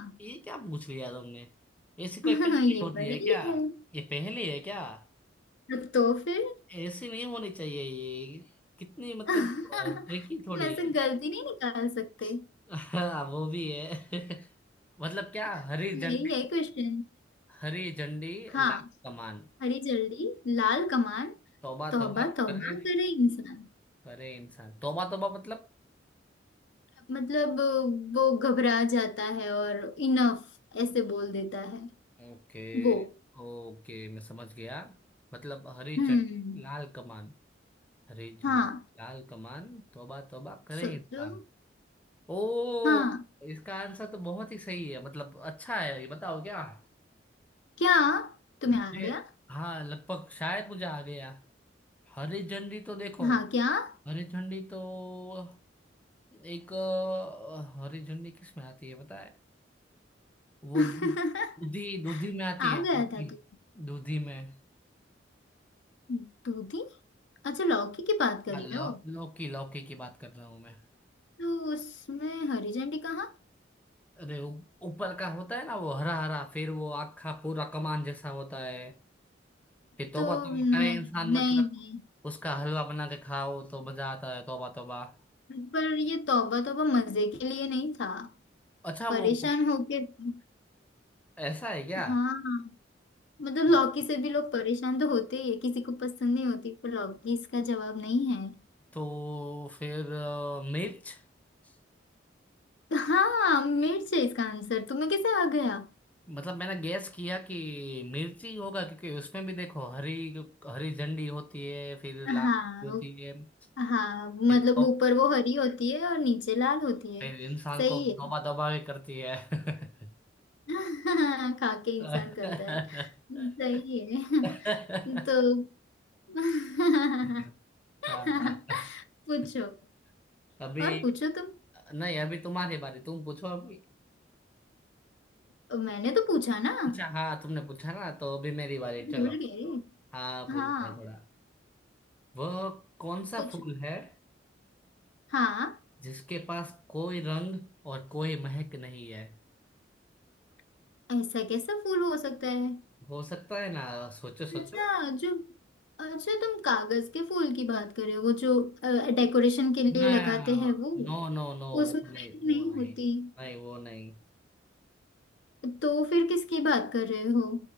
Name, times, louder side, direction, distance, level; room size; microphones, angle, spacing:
voice 1, 0.2-1.5 2.0-3.6 3.9-5.1 6.7-8.5 8.8-10.9 12.2-12.3 12.7-14.5 15.0-16.3 17.5-18.8 19.0-19.5 21.6-22.9 24.0-25.7 32.2-32.9 33.4-35.0 35.3-36.2 36.6-37.3 38.1-38.6 39.0-41.4 42.3-43.1 43.4-46.8 48.7-49.2 49.5-51.4 52.1-53.4 54.1-55.6 56.3-59.3 60.6-61.1 61.6-63.3 63.7-64.6 68.5-70.8 74.2-79.0 80.0-81.7 82.2-85.2 88.8-89.4 91.4-92.2 93.7-93.8 98.9-101.2 101.6-101.7 106.3-112.5 112.8-113.5 114.5-114.9 117.2-120.1 122.0-123.8 124.4-125.3 127.4-127.5 128.1-128.8 130.6-131.0 131.9-133.8 136.9-139.4 140.1-141.2 142.3-144.1 146.0-149.3 153.1-154.9 159.9-163.0 163.4-164.2, left 1 dB, 10° left, 0.5 m, -37 dB
voice 2, 2.2-3.7 5.7-6.6 9.3-10.0 10.5-12.4 15.9-17.0 18.5-18.8 19.6-21.3 21.9-23.7 27.1-30.5 30.7-31.9 32.7-33.1 36.0-36.6 38.4-38.8 40.8-41.4 42.8-43.2 47.8-48.3 48.6-49.2 53.2-53.9 60.7-61.5 62.1-62.2 62.6-63.4 66.1-66.9 67.4-69.0 71.4-73.3 80.2-82.0 85.5-88.3 89.1-90.4 92.1-92.7 93.4-98.6 102.9-105.9 112.3-113.1 113.8-117.3 117.8-118.1 120.7-122.8 123.3-124.5 125.1-125.6 126.3-127.5 128.0-129.7 130.8-131.5 135.7-137.0 139.0-139.8 140.5-141.0 143.4-143.5 145.3-145.8 151.1-152.8 154.5-155.5 156.0-161.1 161.7-163.3 165.6-167.6, left 4 dB, 80° left, 0.6 m, -28 dB
3.8 x 3.4 x 3.6 m
head